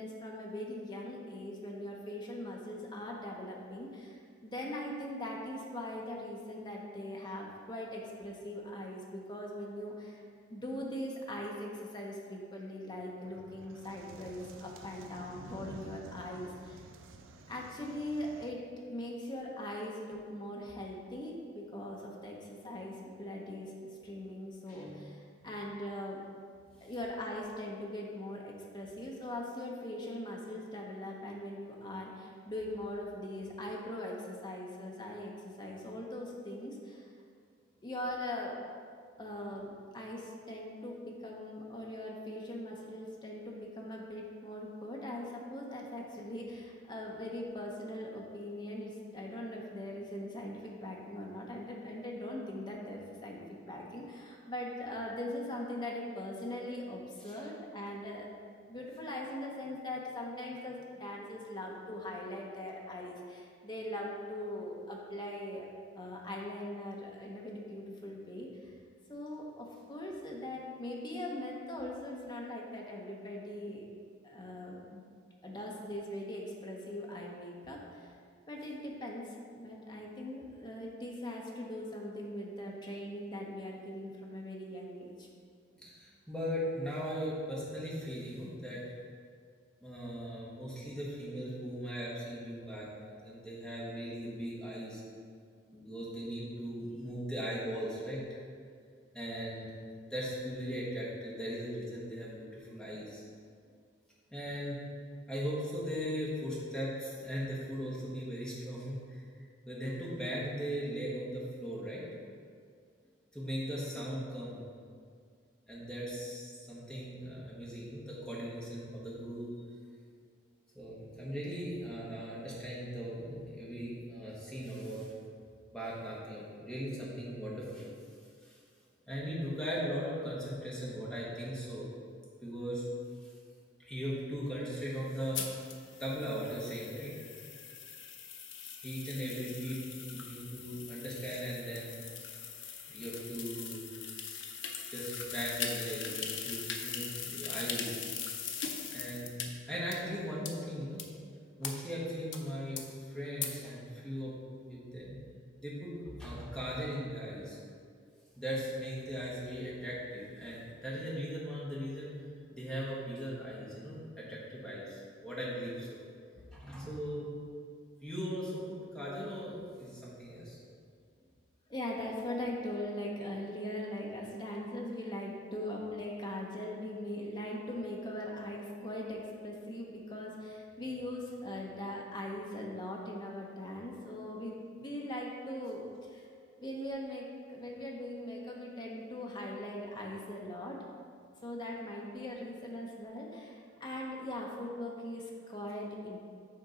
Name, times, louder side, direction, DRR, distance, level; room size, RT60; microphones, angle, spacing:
voice 1, 0.0-10.2 10.5-16.8 17.5-23.7 24.0-26.2 26.8-37.1 37.8-38.5 39.2-58.3 58.7-65.7 66.0-68.7 69.1-73.9 74.2-75.0 75.4-78.1 78.5-85.3 171.7-186.3 186.6-190.8 191.4-196.2, left 1 dB, 20° left, -1 dB, 0.8 m, -41 dB
sound 1, 13.2-18.5, right 3 dB, 85° right, 0.5 m, -52 dB
Guitar, 24.7-25.5, equal, 45° left, 1.3 m, -53 dB
voice 2, 85.8-88.8 89.8-95.0 95.7-98.4 99.1-99.7 100.0-103.2 104.3-104.8 105.3-109.3 109.7-112.0 113.3-114.6 115.7-119.5 120.7-125.1 125.7-127.9 128.4-128.6 129.1-131.9 132.4-132.8 133.2-133.3 133.8-137.2 138.8-142.0 142.9-143.8 144.9-148.0 148.9-151.1 151.6-154.4 154.7-155.2 155.6-157.6 158.4-162.1 162.5-166.0 166.5-167.3 168.0-170.6, equal, 5° left, -7 dB, 1.3 m, -39 dB
sound 2, 135.3-149.5 149.9-150.0 150.5-150.6 151.0-151.1 151.6-151.7 152.3-152.4 152.8-152.9 153.4-153.5, left 7 dB, 65° left, 0.6 m, -41 dB
6.6 x 3.7 x 5.0 m, 2.1 s
head